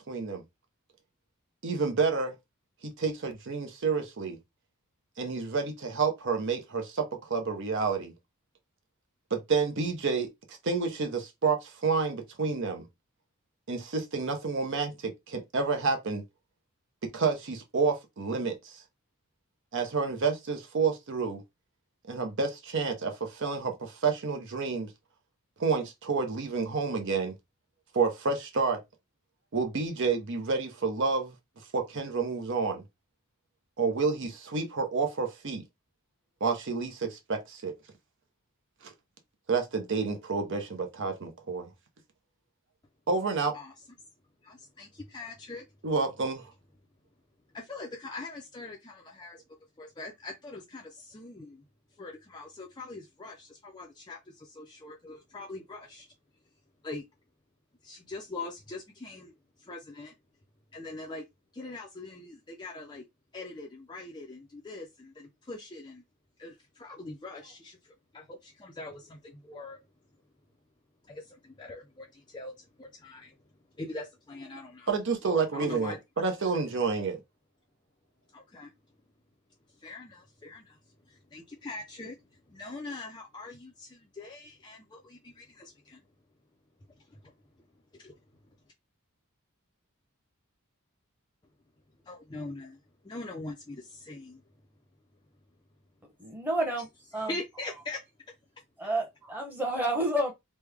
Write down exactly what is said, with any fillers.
between them. Even better, he takes her dreams seriously, and he's ready to help her make her supper club a reality. But then B J extinguishes the sparks flying between them, insisting nothing romantic can ever happen because she's off limits. As her investors force through, and her best chance at fulfilling her professional dreams points toward leaving home again for a fresh start, will B J be ready for love before Kendra moves on? Or will he sweep her off her feet while she least expects it? So that's The Dating Prohibition by Taj McCoy. Over and out. Awesome. Thank you, Patrick. You're welcome. I feel like the I haven't started Kamala Harris book, of course, but I, I thought it was kind of soon for it to come out. So it probably is rushed. That's probably why the chapters are so short, because it was probably rushed. Like, she just lost, she just became president, and then they're like, get it out. So then they gotta like edit it and write it and do this and then push it, and it's probably rushed. She should. I hope she comes out with something more, I guess something better, more detailed, more time. Maybe that's the plan. I don't know. But I do still like reading it. But I'm still enjoying it. Okay. Fair enough. Fair enough. Thank you, Patrick. Nona, how are you today? And what will you be reading this weekend? Oh, Nona. Nona wants me to sing. No, I don't. Um, uh, I'm sorry. I was on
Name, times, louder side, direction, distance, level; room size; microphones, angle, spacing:
voice 1, 0.1-0.4 1.6-2.3 3.0-4.4 5.2-8.1 9.3-10.3 10.6-12.9 13.7-16.2 17.0-18.8 19.7-21.4 22.1-24.9 25.6-27.3 27.9-28.8 29.5-31.3 31.7-32.8 33.8-35.6 36.4-37.7 38.8-38.9 39.5-41.7 43.1-43.5 45.8-46.4 74.9-77.2, right 4 dB, 55° right, 0.7 m, -29 dB
voice 2, 44.4-45.6 47.5-49.4 49.8-51.6 52.0-56.1 56.8-57.1 57.8-60.1 60.7-61.2 61.5-63.0 63.3-66.0 66.4-69.8 71.0-74.9 75.5-76.0 78.3-78.7 79.7-86.0 86.9-87.7 87.9-88.2 88.5-88.6 92.0-94.4 97.1-98.0, left 2 dB, 20° left, 0.5 m, -43 dB
voice 3, 96.2-96.9 97.1-97.3 98.8-100.3, right 1 dB, 10° right, 0.9 m, -29 dB
3.2 x 2.2 x 3.4 m
head